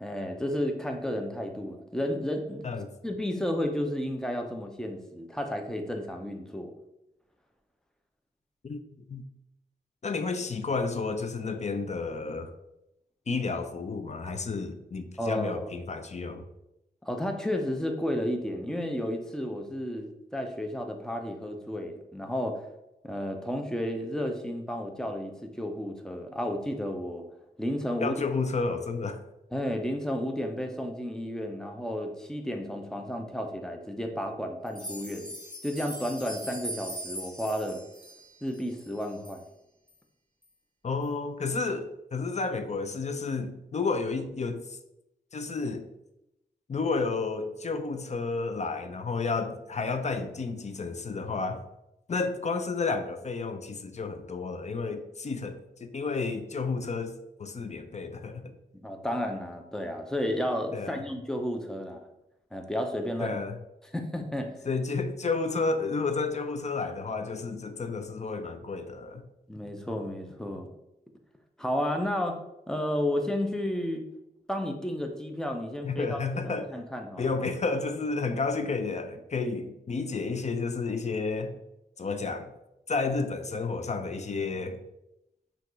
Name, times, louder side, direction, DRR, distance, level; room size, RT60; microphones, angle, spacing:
voice 1, 0.0-2.7 3.0-6.7 15.2-15.8 17.0-22.7 23.0-27.2 27.6-28.2 29.5-35.3 35.6-37.8 38.4-39.4 58.7-62.0 62.5-63.4 63.9-64.5 69.5-70.7 71.6-72.4 72.7-74.0 74.5-77.4, equal, 5° left, 4 dB, 0.6 m, -32 dB
voice 2, 10.0-12.5 13.3-16.4 28.0-29.2 40.8-44.8 45.3-45.9 46.7-51.6 52.1-58.5 60.7-61.0 63.2-63.6 64.7-69.2 75.8-76.8 77.2-81.6 82.0-82.5 82.9-84.8, left 4 dB, 40° left, 8 dB, 0.5 m, -31 dB
Wind Chimes, 34.7-39.4 39.9-40.0 40.4-40.5 41.0-41.1, equal, 25° left, 1.4 m, -41 dB
5.7 x 2.5 x 3.1 m, 0.88 s
cardioid pair, 70°, 18 cm